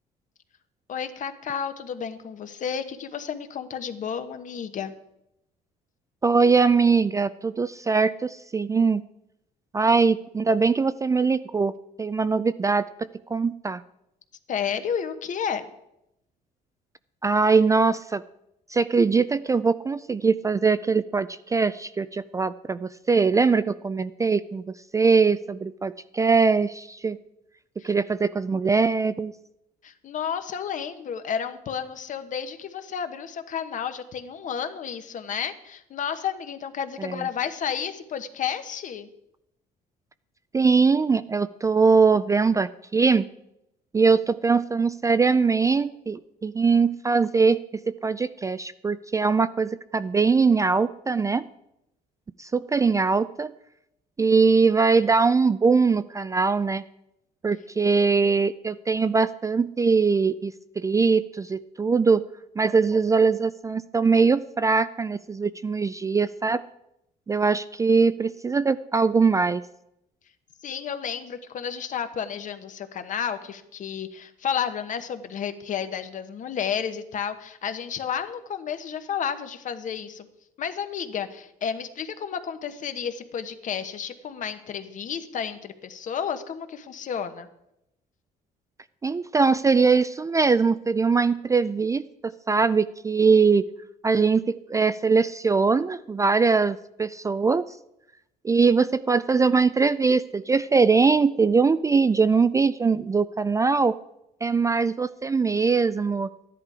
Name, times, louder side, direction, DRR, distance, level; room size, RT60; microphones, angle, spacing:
voice 1, 0.9-4.9 14.5-15.7 27.8-27.9 29.8-39.1 70.6-80.3 80.6-87.5, left 7 dB, 50° left, 9 dB, 1.1 m, -31 dB
voice 2, 6.2-9.0 9.7-11.7 12.0-13.8 17.2-18.2 18.7-27.2 27.8-29.3 37.0-37.3 40.5-43.3 43.9-47.6 47.9-51.4 52.4-53.5 54.2-56.8 57.4-62.2 62.6-66.7 67.3-69.6 89.0-93.7 94.0-97.8 98.4-104.0 104.4-106.3, right 4 dB, 20° right, 14 dB, 0.3 m, -22 dB
13.0 x 10.5 x 4.9 m, 0.83 s
cardioid pair, 110°, 17 cm